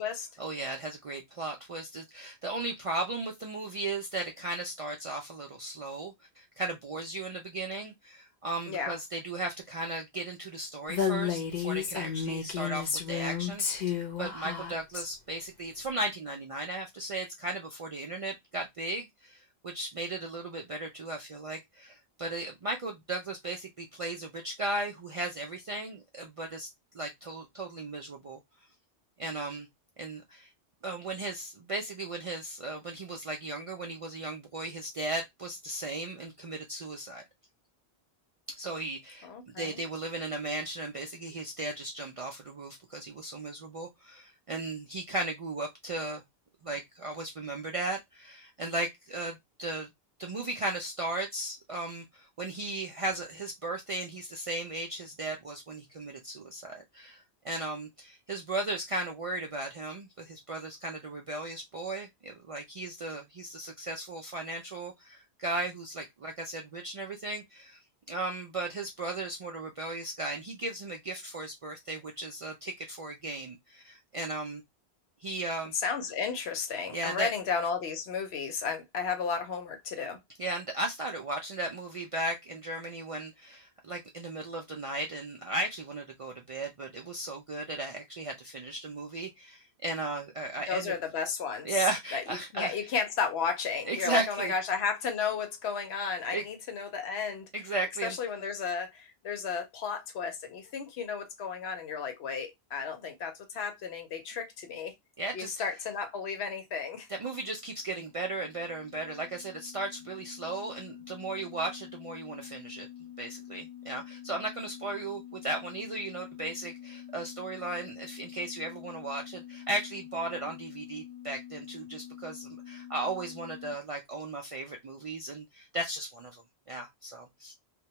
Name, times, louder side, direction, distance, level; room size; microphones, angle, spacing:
voice 1, 0.4-26.7 26.9-28.4 29.2-29.7 30.0-30.5 30.8-37.2 38.6-46.2 46.6-49.9 50.2-67.8 68.1-74.6 75.2-75.7 76.9-77.3 80.4-90.9 91.6-92.7 93.9-94.5 96.3-96.4 97.5-98.2 105.2-105.6 107.1-112.9 113.2-127.5, right 2 dB, 60° right, 0.3 m, -36 dB
Female speech woman speaking, 10.9-15.1, left 7 dB, 50° left, 0.7 m, -32 dB
voice 2, 39.2-39.8 75.7-80.2 90.7-91.8 92.1-97.5 98.0-104.9 105.3-107.1, left 6 dB, 90° left, 0.9 m, -33 dB
sound 1, 107.5-123.7, left 11 dB, 80° right, 0.9 m, -47 dB
2.2 x 2.1 x 2.7 m
omnidirectional pair, 1.1 m